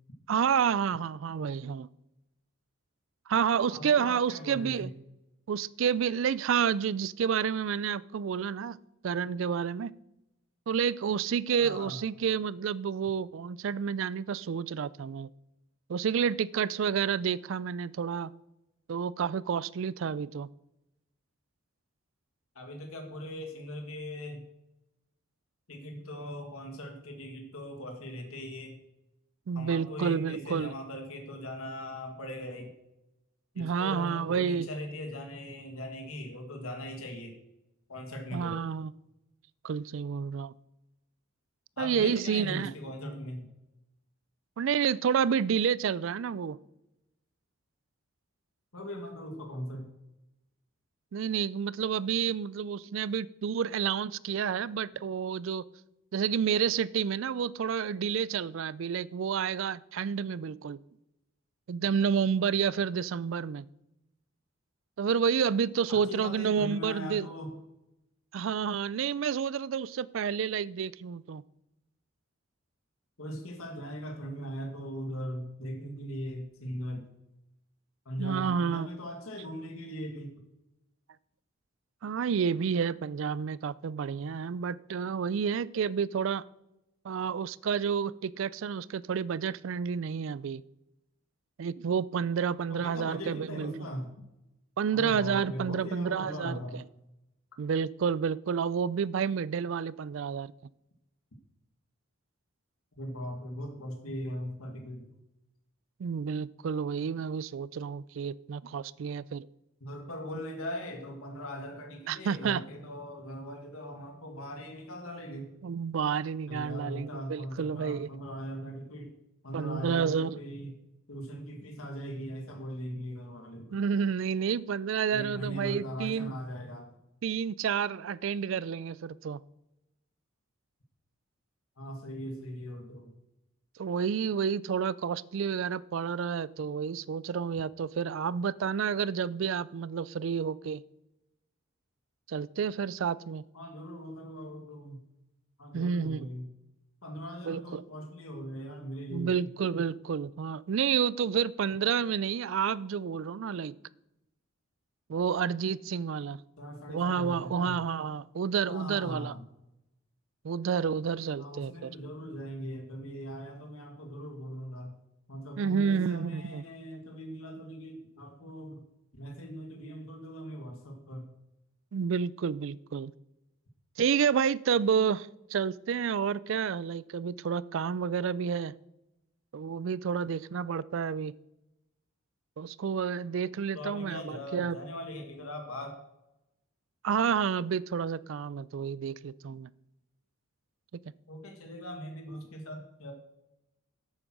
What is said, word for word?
हाँ हाँ हाँ हाँ भाई हाँ। हाँ हाँ उसके, हाँ उसके भी, उसके भी लाइक, हाँ जो जिसके बारे में मैंने आपको बोला ना, करण के बारे में, तो लाइक उसी के उसी के मतलब वो कॉन्सर्ट में जाने का सोच रहा था मैं। उसी के लिए टिकट्स वगैरह देखा मैंने थोड़ा, तो वो काफी कॉस्टली था अभी तो। अभी तो क्या पूरे सिंगर के टिकट तो, कॉन्सर्ट के टिकट तो कॉस्टली रहते ही है। हमारे को ही बिल्कुल पैसे बिल्कुल। जमा करके तो जाना पड़ेगा ही। जिसको हाँ हाँ बहुत वही। इच्छा रहती है जाने जाने की, वो तो जाना ही चाहिए कॉन्सर्ट में तो। हाँ बिल्कुल सही बोल रहा हूँ। तो आप गए यही थे कि नहीं सीन फिर है। उसके कॉन्सर्ट में? नहीं नहीं, थोड़ा अभी डिले चल रहा है ना वो। कब है मतलब उसका कॉन्सर्ट? नहीं नहीं, मतलब अभी, मतलब उसने अभी टूर अनाउंस किया है, बट वो जो, जैसे कि मेरे सिटी में ना वो थोड़ा डिले चल रहा है अभी, लाइक वो आएगा ठंड में बिल्कुल, एकदम नवंबर या फिर दिसंबर में। तो फिर वही अभी तो सोच अच्छी रहा हूँ कि बात है, ठंड में नवंबर आया दि... तो। हाँ हाँ, नहीं मैं सोच रहा था उससे पहले लाइक देख लूँ तो। तो इसके साथ जाएगा, ठंड में आया तो उधर देखने के लिए सिंगर। पंजाब हाँ पंजाब में हाँ। तो अच्छा है घूमने के लिए भी। हाँ ये भी है, पंजाब में काफी बढ़िया है, बट वही है कि अभी थोड़ा आ, उसका जो टिकट्स है ना उसके थोड़ी बजट फ्रेंडली नहीं है अभी। एक वो पंद्रह तो पंद्रह कितना हजार के बजट भी कितना है मिल रहे, उसका? अरे पंद्रह बाप हजार रे, पंद्रह बहुत ही ज्यादा पंद्रह पड़ रहा हजार है। के। बिल्कुल बिल्कुल, और वो भी भाई मिडिल वाले पंद्रह हजार के। अरे बाप रे, बहुत कॉस्टली है उसका टिकट। बिल्कुल वही मैं भी सोच रहा हूँ कि इतना कॉस्टली है फिर। घर पर बोलने जाए तो पंद्रह हजार का टिकट है, घर के तो घर वाले तो हमको बाहर ही निकाल डालेंगे। बाहर ही अरे निकाल यार डालेंगे, इतना बिल्कुल कॉन्सर्ट का भाई। पंद्रह हजार का टिकट, पंद्रह पंद्रह हजार में हजार पूरी ट्यूशन की फीस आ जाएगी, ऐसा बोल देंगे घर वाले। नहीं नहीं, पंद्रह हजार एक में तो महीने भर भाई का तीन, राशन आ जाएगा। तीन चार अटेंड कर लेंगे फिर तो। हाँ सही है, सही है वो तो। तो वही वही थोड़ा कॉस्टली वगैरह पड़ रहा है, तो वही सोच रहा हूँ, या तो फिर आप बताना अगर जब भी आप मतलब फ्री होके चलते हैं फिर साथ में। हाँ जरूर बताऊंगा वो तो। हाँ जरूर हम्म हम्म। बोलूंगी। पंद्रह हजार तो बिल्कुल कॉस्टली हो गया यार मेरे लिए। बिल्कुल बिल्कुल, हाँ नहीं वो तो फिर पंद्रह में नहीं, आप जो बोल रहे हो ना लाइक वो अरिजीत सिंह वाला, चार साढ़े चार वहाँ वहाँ हजार का। वहाँ, हाँ हाँ उधर हाँ उधर वाला, हाँ। उधर उधर हाँ चलते हैं उसमें तो फिर। जरूर जाएंगे, कभी आया तो मैं आपको जरूर बोलूंगा। मतलब हम्म हम्म वैसे हम्म हम्म। मैं कभी मिला तो, लेकिन आपको मैसेज में तो डी एम कर दूंगा मैं व्हाट्सएप पर। बिल्कुल बिल्कुल। ठीक है भाई, तब चलते हैं, और क्या, लाइक अभी थोड़ा काम वगैरह भी है, तो वो भी थोड़ा देखना पड़ता है अभी, तो उसको देख तो लेता हूँ अभी क्या मैं, बाकी जा, आप। जाने वाले हैं किधर आप बाहर? हाँ हाँ अभी थोड़ा सा काम है तो वही देख लेता हूँ मैं। ठीक है। ओके चलेगा, मैं भी दोस्त के साथ।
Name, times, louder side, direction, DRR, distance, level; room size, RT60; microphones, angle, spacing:
voice 1, 0.3-1.9 3.3-4.9 5.5-8.8 9.0-9.9 10.7-15.3 15.9-18.3 18.9-20.5 29.5-30.7 33.6-34.7 38.3-38.9 39.6-40.5 41.8-42.7 44.6-46.6 51.1-55.6 56.1-60.8 61.7-63.6 65.0-67.3 68.3-71.4 78.2-78.9 82.0-86.4 87.0-90.6 91.6-93.8 94.8-96.6 97.6-100.5 106.0-109.5 112.1-112.6 115.6-118.1 119.5-120.4 123.7-126.3 127.2-129.4 133.8-140.8 142.3-143.4 145.7-146.3 147.5-147.8 149.1-153.7 155.1-156.4 156.9-159.3 160.4-161.9 165.6-166.6 171.9-173.1 174.0-178.7 179.5-181.3 182.6-184.8 187.0-189.7 190.9-191.0, right 7 dB, 65° right, 21 dB, 0.3 m, -30 dB
voice 2, 3.7-4.9 11.6-12.0 22.6-24.5 25.7-28.8 29.5-32.8 33.5-37.4 37.9-38.6 41.8-43.5 48.7-49.9 65.9-67.6 73.2-77.1 78.1-80.4 92.7-94.2 94.9-96.8 103.0-105.1 109.8-115.5 116.5-119.1 119.4-120.8 121.1-123.8 125.1-126.9 131.8-133.1 143.5-145.0 145.6-146.5 147.0-149.5 156.6-157.8 158.7-159.5 161.4-164.9 165.3-168.8 169.1-171.3 183.7-186.0 191.3-193.1, equal, 85° left, 4 dB, 1.8 m, -40 dB
9.1 x 8.2 x 6.1 m, 0.90 s
head